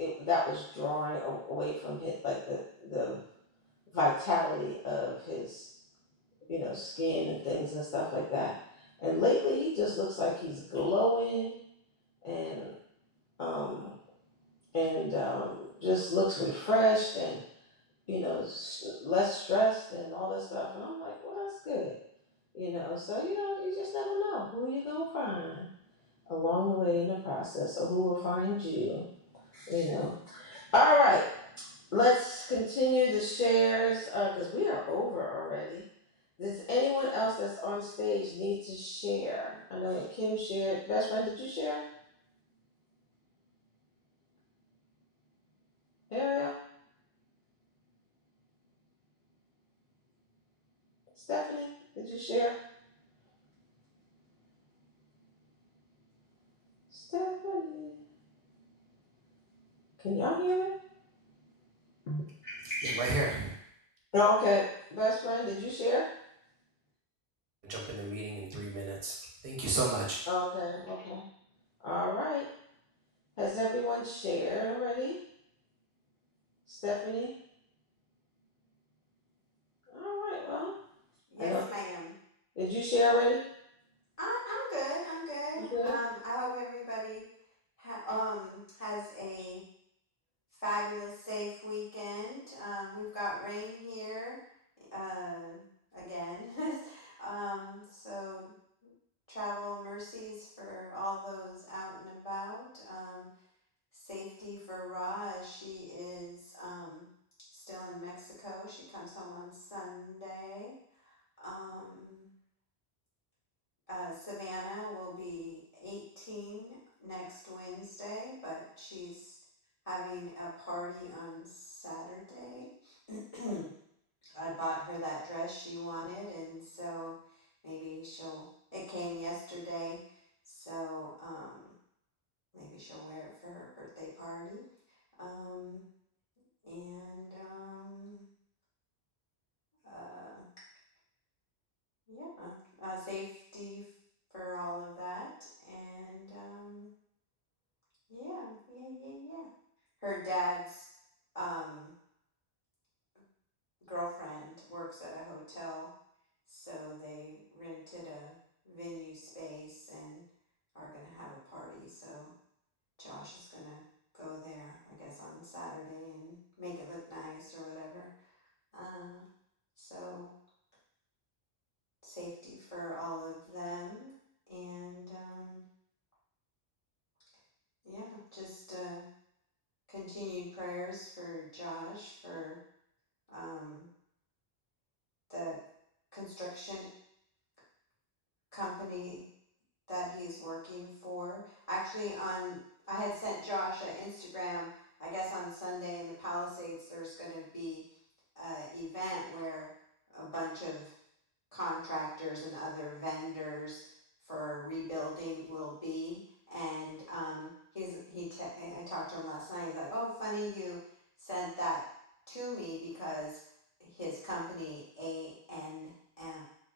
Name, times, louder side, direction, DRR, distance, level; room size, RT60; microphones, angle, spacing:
voice 1, 0.0-3.2 3.9-5.6 6.5-8.5 9.0-11.6 12.2-12.7 13.4-13.9 14.7-17.4 18.1-21.9 22.5-25.7 26.3-29.0 29.5-31.2 31.9-35.8 36.4-41.8 46.1-46.5 51.3-51.7 52.0-52.5 56.9-57.9 60.0-60.7 62.1-63.0 64.1-66.1 70.3-71.2 71.8-72.5 73.4-75.2 76.7-77.3 79.9-80.7 81.4-81.6 82.6-83.4 85.6-86.0, left 1 dB, 50° left, -9 dB, 0.8 m, -30 dB
voice 2, 62.6-63.5 67.6-69.2 69.4-70.2, right 2 dB, 65° right, -3 dB, 1.0 m, -33 dB
voice 3, 81.3-82.1 84.2-87.2 87.8-89.6 90.6-94.4 94.9-98.5 98.8-98.9 99.3-103.3 104.0-107.1 107.5-110.7 111.0-111.1 111.4-112.3 113.9-119.4 119.9-123.7 124.3-127.1 127.6-128.4 128.7-130.0 130.5-131.7 132.5-134.6 135.2-135.9 136.6-138.3 139.8-140.4 142.1-143.8 144.3-146.9 148.1-149.5 150.0-150.9 151.3-151.9 153.1-153.2 153.9-155.9 156.5-158.4 158.6-160.2 160.7-162.3 163.0-163.8 164.2-168.1 168.7-169.3 169.8-170.3 172.0-174.1 174.5-175.6 177.8-179.1 179.9-182.6 183.3-183.9 185.3-185.6 186.1-186.9 188.5-189.2 189.9-192.6 192.9-194.7 195.0-197.8 198.4-199.7 200.1-200.9 201.5-203.8 204.3-206.2 206.5-210.8 211.2-211.8 212.3-213.4 213.8-216.4, left 1 dB, 35° left, -9 dB, 1.2 m, -40 dB
2.9 x 2.4 x 2.4 m, 0.70 s
omnidirectional pair, 1.1 m